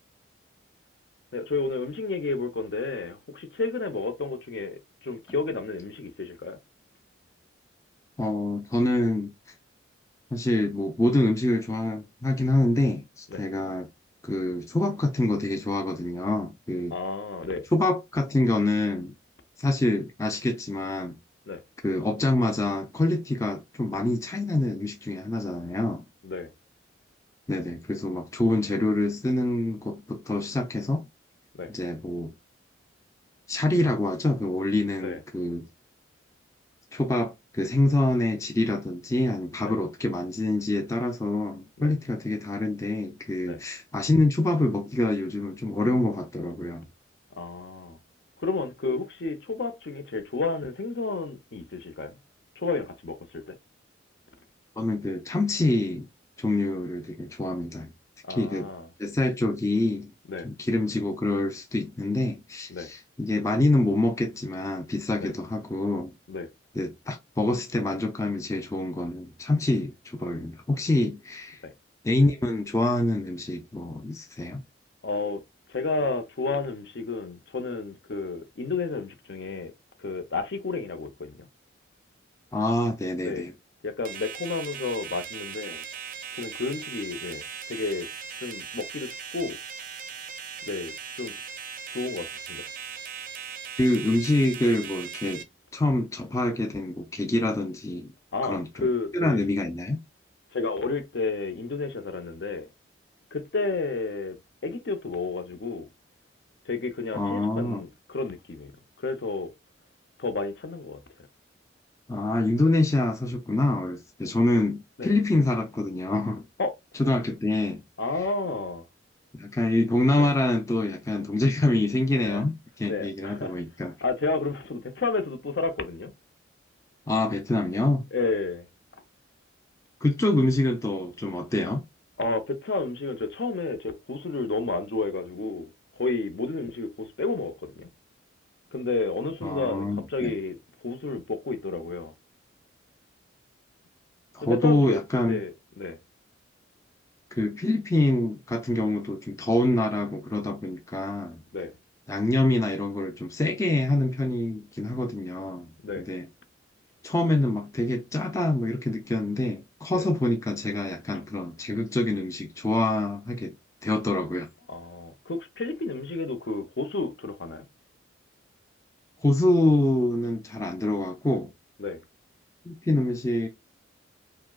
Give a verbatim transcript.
네, 저희 오늘 음식 얘기해 볼 건데, 혹시 최근에 먹었던 것 중에 좀 기억에 남는 음식 있으실까요? 어, 저는 사실 뭐 모든 음식을 좋아하긴 하는데 네. 제가 그 초밥 같은 거 되게 좋아하거든요. 그 아, 네. 초밥 같은 거는 사실 아시겠지만 네. 그 업장마다 퀄리티가 좀 많이 차이 나는 음식 중에 하나잖아요. 네. 네네. 그래서 막 좋은 재료를 쓰는 것부터 시작해서 네. 이제 뭐 샤리라고 하죠. 그 올리는 네. 그 초밥 그 생선의 질이라든지 아니면 밥을 네. 어떻게 만지는지에 따라서 네. 퀄리티가 되게 다른데 그 네. 맛있는 초밥을 먹기가 요즘은 좀 어려운 것 같더라고요. 아, 그러면 그 혹시 초밥 중에 제일 좋아하는 생선이 있으실까요? 초밥이랑 같이 먹었을 때? 저는 그 참치 종류를 되게 좋아합니다. 특히 그 아, 뱃살 쪽이 네. 좀 기름지고 그럴 수도 있는데 네. 이게 많이는 못 먹겠지만 네. 비싸기도 하고 네. 네, 딱 먹었을 때 만족감이 제일 좋은 거는 참치 초밥입니다. 혹시 네. A님은 좋아하는 음식 뭐 있으세요? 어, 제가 좋아하는 음식은 저는 그 인도네시아 음식 중에 그 나시고랭이라고 있거든요. 아, 네, 네네네. 약간 매콤하면서 맛있는데 저는 그 음식이 네, 되게 좀 먹기도 쉽고 네, 좀 좋은 것 같습니다. 그 음식을 뭐 이렇게 처음 접하게 된 뭐 계기라든지 아, 그런 좀 그 특별한 네, 의미가 있나요? 제가 어릴 때 인도네시아 살았는데 그때 아기 때부터 먹어가지고 되게 그냥 아, 친숙한 그런 느낌이에요. 그래서 더 많이 찾는 것 같아요. 아, 인도네시아 사셨구나. 어렸을 때. 저는 네. 필리핀 살았거든요. 어? 초등학교 때. 아, 약간 이 네. 동남아라는 또 약간 동질감이 생기네요. 이렇게 네. 얘기를 하다 보니까. 아, 제가 그러면 좀 베트남에서도 또 살았거든요. 아, 베트남이요? 예. 그쪽 음식은 또 좀 어때요? 아, 베트남 음식은 제가 처음에 제가 고수를 너무 안 좋아해가지고 거의 모든 음식을 고수 빼고 먹었거든요. 근데 어느 순간 아, 네. 갑자기 고수를 먹고 있더라고요. 근데 저도 베트남도 약간 네, 네, 그 필리핀 같은 경우도 좀 더운 나라고 그러다 보니까 네, 양념이나 이런 걸 좀 세게 하는 편이긴 하거든요. 네. 근데 처음에는 막 되게 짜다 뭐 이렇게 느꼈는데 네. 커서 보니까 제가 약간 그런 자극적인 음식 좋아하게 되었더라고요. 아, 그 혹시 필리핀 음식에도 그 고수 들어가나요? 고수는 잘 안 들어가고 네. 필리핀 음식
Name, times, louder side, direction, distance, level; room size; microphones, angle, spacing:
voice 1, 1.3-6.6 13.3-13.4 16.9-17.7 21.5-21.6 26.2-26.5 31.5-31.7 35.0-35.2 39.6-39.7 41.8-41.9 43.4-43.6 47.4-48.0 48.4-52.2 52.6-53.6 58.2-58.9 60.3-60.5 62.7-62.9 65.1-65.3 66.3-66.5 71.6-71.7 75.0-75.4 75.7-79.7 80.0-81.5 83.2-83.5 83.8-85.8 86.4-88.1 88.4-89.6 90.6-91.4 91.9-92.7 98.3-99.5 100.5-102.7 103.3-105.9 106.7-108.7 109.0-109.5 110.2-111.0 115.0-115.1 116.6-116.7 118.0-118.8 120.1-120.3 122.2-122.4 122.8-123.6 124.0-126.1 128.1-128.7 132.2-135.7 136.0-137.9 138.7-142.1 144.4-145.5 145.8-146.0 151.5-151.7 155.8-156.1 159.9-160.1 164.7-167.7 171.8-172.0, left 3 dB, 60° left, 0.6 m, -31 dB
voice 2, 8.2-9.3 10.3-13.9 14.2-17.0 17.7-19.1 19.6-21.2 21.8-26.0 27.5-31.1 31.7-32.3 33.5-35.7 36.9-46.9 54.8-56.1 56.4-57.9 58.3-58.7 59.0-60.1 60.4-66.2 66.7-71.6 72.0-74.6 82.5-83.5 93.8-95.4 95.7-98.1 98.4-98.9 99.1-100.0 107.1-107.8 112.1-116.4 117.0-117.8 119.3-123.9 127.1-128.1 130.0-131.8 139.4-140.3 144.3-145.4 147.3-151.4 152.1-156.3 157.0-163.6 163.8-164.5 169.2-171.5 172.7-173.5, left 2 dB, 15° left, 0.3 m, -26 dB
sound 1, 84.0-95.4, right 7 dB, 45° right, 0.5 m, -39 dB
4.7 x 2.0 x 2.2 m
head